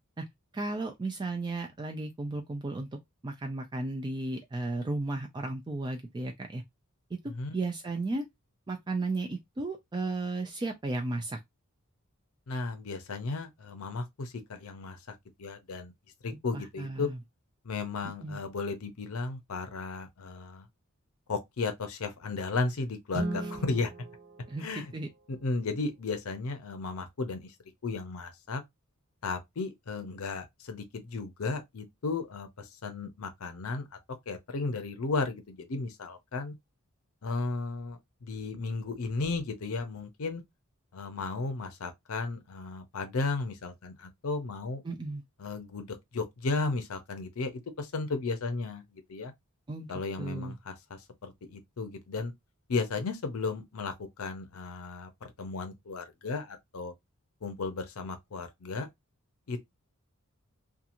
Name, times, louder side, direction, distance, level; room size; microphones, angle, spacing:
voice 1, 0.5-2.9 3.2-6.6 7.1-8.3 8.7-11.4 16.5-17.2 18.2-18.4 24.5-24.7 24.9-25.1 44.8-45.2 49.7-49.9 50.2-50.6, right 2 dB, 20° right, 0.3 m, -34 dB
voice 2, 7.3-7.6 12.5-15.9 16.2-17.1 17.6-20.7 21.3-23.9 24.6-24.9 25.3-27.5 27.8-28.6 29.2-33.9 34.3-36.5 37.2-40.4 40.9-44.8 45.4-48.8 49.1-49.3 49.9-52.3 52.7-56.9 57.4-58.9 59.5-59.6, left 3 dB, 80° left, 0.6 m, -34 dB
Guitar, 23.1-25.7, right 2 dB, 70° right, 1.1 m, -38 dB
2.9 x 2.3 x 2.5 m
head